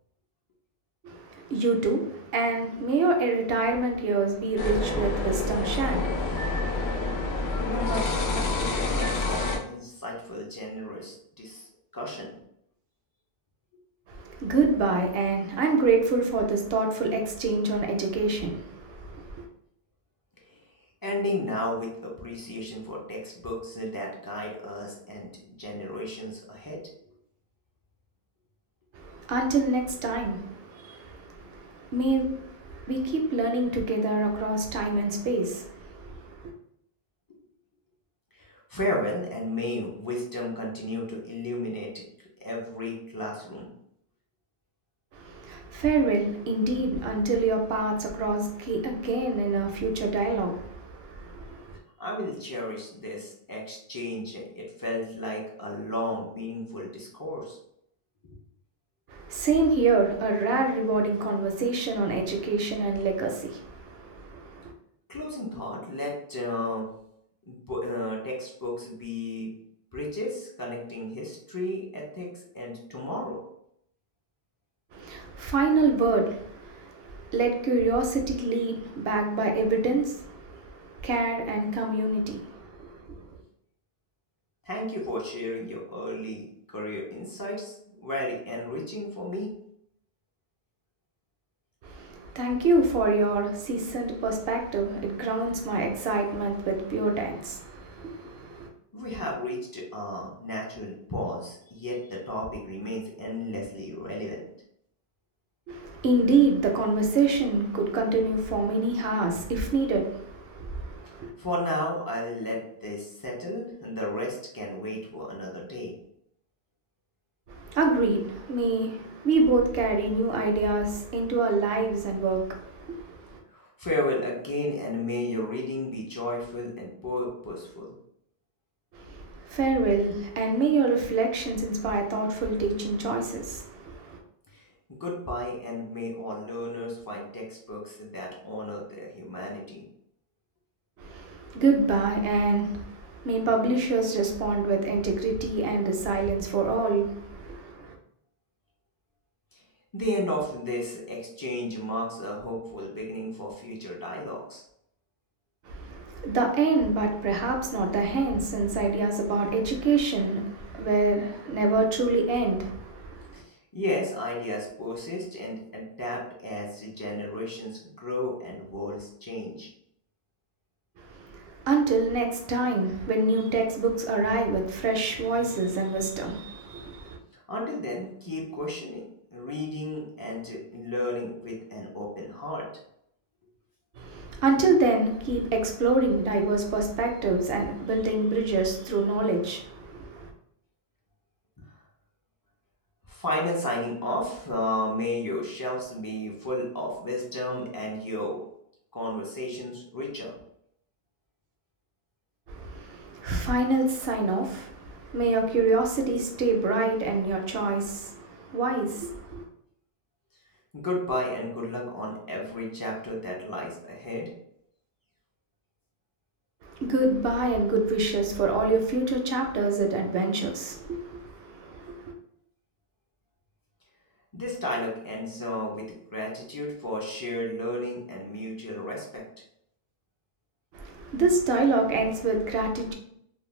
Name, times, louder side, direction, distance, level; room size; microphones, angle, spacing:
voice 1, 1.0-7.1 14.1-19.5 28.9-36.4 45.1-51.8 59.1-64.7 74.9-82.9 91.8-98.7 105.7-111.3 117.5-123.4 128.9-134.2 141.0-147.9 155.7-163.4 171.0-177.2 184.0-190.3 202.5-209.4 216.6-222.1 230.7-232.9, right 3 dB, 70° right, 0.8 m, -26 dB
sound 1, 4.6-9.6, left 3 dB, 85° left, 0.9 m, -28 dB
voice 2, 7.6-11.7 11.9-12.3 20.5-20.6 21.0-25.3 25.6-26.8 37.3-37.4 38.3-42.1 42.4-43.7 52.0-57.6 65.1-66.9 67.5-69.5 69.9-73.4 84.7-89.5 98.9-104.4 111.4-115.9 123.5-128.0 134.5-139.8 149.5-149.6 149.9-154.6 163.3-169.7 177.3-182.7 191.6-191.7 193.1-198.4 198.9-200.3 210.7-214.3 224.3-225.9 226.1-229.2, left 1 dB, 35° left, 0.3 m, -33 dB
2.4 x 2.1 x 3.0 m
omnidirectional pair, 1.1 m